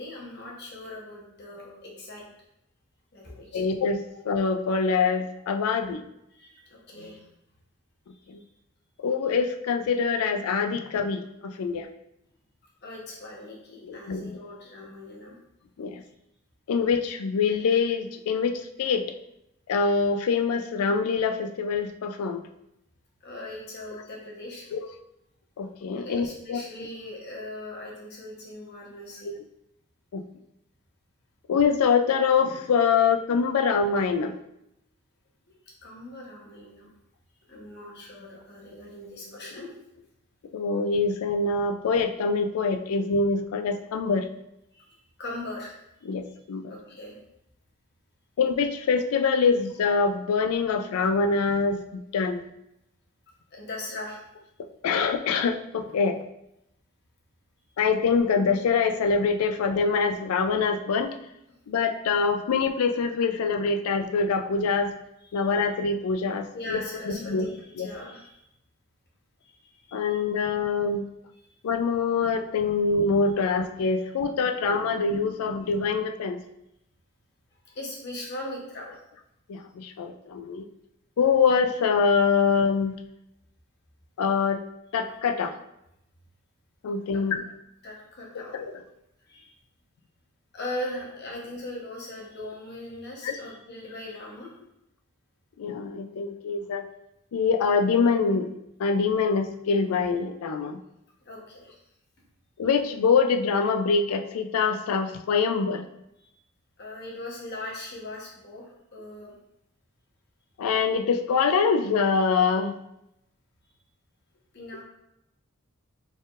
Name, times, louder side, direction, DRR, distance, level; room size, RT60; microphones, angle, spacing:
voice 1, 0.0-2.2 3.1-3.6 6.3-7.3 8.1-8.5 12.8-15.3 23.2-24.7 26.0-29.3 35.8-36.9 37.5-39.7 44.7-45.7 46.0-46.3 46.7-47.2 53.5-54.2 65.3-65.5 66.5-68.3 69.4-70.2 71.4-71.5 77.7-78.9 87.1-87.2 87.8-88.6 89.2-89.6 90.5-94.5 101.2-101.8 106.2-106.3 106.8-109.3 114.5-114.8, left 1 dB, 50° left, -4 dB, 1.1 m, -40 dB
voice 2, 3.5-6.0 8.3-8.4 9.0-11.9 13.8-14.4 15.8-16.0 16.7-19.0 19.7-22.4 24.7-24.9 25.6-26.6 29.2-29.4 30.1-30.2 31.5-34.3 40.5-44.3 46.1-46.6 48.4-52.4 54.8-56.2 57.8-61.2 61.7-64.9 65.3-66.8 67.1-67.5 67.8-67.9 69.9-71.1 71.6-76.4 79.5-80.7 81.2-83.0 84.2-84.6 84.9-85.5 86.8-87.4 88.3-88.8 93.2-93.4 95.6-96.8 97.3-98.5 98.8-100.8 102.6-105.8 110.6-112.7, left 5 dB, 80° left, 6 dB, 0.4 m, -24 dB
4.1 x 3.5 x 2.5 m, 0.83 s
head